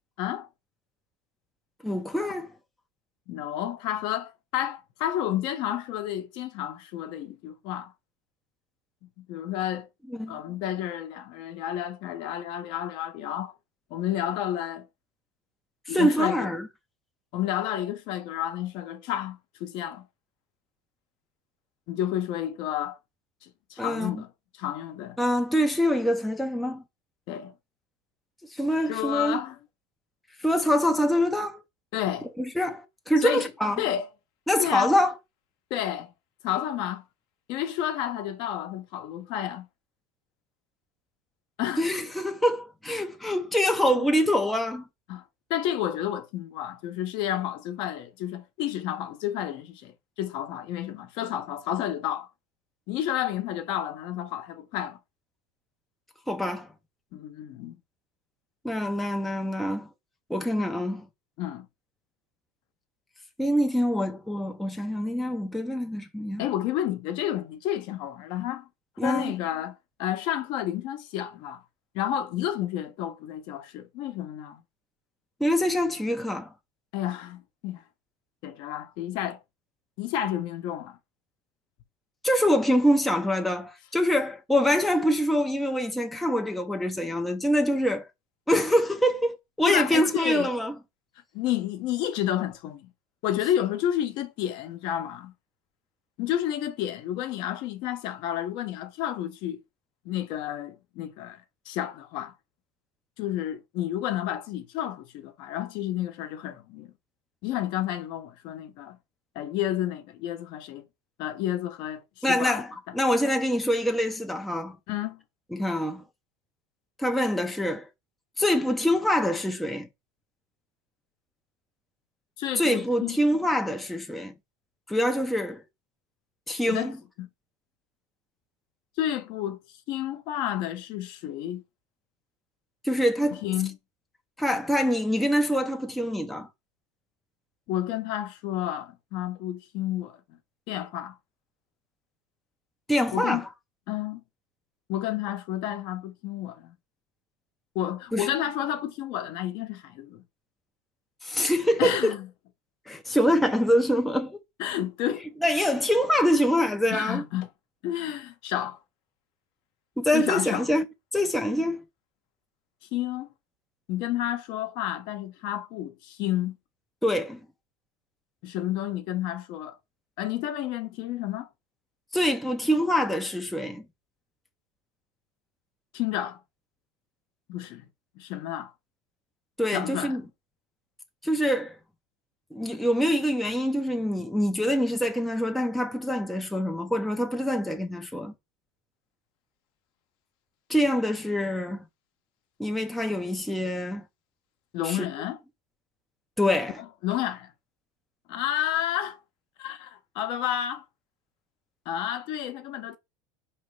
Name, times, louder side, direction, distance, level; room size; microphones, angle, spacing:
voice 1, 0.2-0.5 3.3-7.9 9.2-9.9 10.3-13.5 13.9-14.9 15.9-16.5 17.3-20.1 21.9-23.0 23.4-24.3 24.6-25.2 27.3-27.5 28.9-29.6 31.9-32.3 33.2-33.5 33.8-34.1 34.6-34.9 35.7-36.1 36.4-37.1 37.5-39.7 41.6-41.9 43.9-44.1 45.1-45.2 45.5-52.3 52.9-55.0 57.1-57.8 61.4-61.7 66.4-68.7 69.0-71.6 71.9-74.6 76.9-77.8 78.4-79.4 80.0-81.0 89.6-90.5 91.3-92.9 93.2-95.3 96.2-99.6 100.0-102.3 103.2-106.9 107.4-109.0 109.3-110.8 111.2-113.0 114.9-115.2 122.4-123.2 126.7-126.9 127.2-127.3 129.0-129.6 129.9-131.6 133.3-133.8 137.7-140.4 140.7-141.2 143.1-143.4 143.9-144.2 144.9-146.8 147.7-150.2 151.8-152.3 154.6-155.2 156.9-157.5 157.8-158.8 160.1-160.7 162.9-163.3 163.9-166.6 168.4-169.8 170.2-171.5 175.9-176.4 177.5-177.9 178.2-178.7 179.7-180.2 194.7-195.4 196.8-197.5 198.3-199.2 199.6-200.8 201.9-203.0, left 12 dB, 50° left, 0.7 m, -31 dB
voice 2, 1.8-2.5 10.1-10.4 15.9-16.7 23.8-24.2 25.2-26.8 28.5-29.4 30.4-31.6 32.4-33.8 34.5-35.1 41.8-44.8 56.3-56.7 58.6-59.9 60.3-61.1 63.4-66.4 69.0-69.4 75.4-76.5 82.2-88.1 88.5-90.7 112.2-114.8 115.5-116.0 117.0-117.9 118.4-119.9 122.6-124.3 124.9-125.6 126.5-127.0 132.8-133.4 134.4-136.5 142.9-143.5 148.1-148.3 151.2-152.1 152.9-154.4 155.4-157.2 160.0-160.8 161.1-161.8 167.0-167.4 172.1-173.8 179.6-180.2 181.2-181.7 182.5-188.3 190.7-191.8 192.6-194.0 194.8-195.1 196.4-196.8, equal, ahead, 0.4 m, -25 dB
4.8 x 3.1 x 3.1 m
supercardioid pair, 155°, 10 cm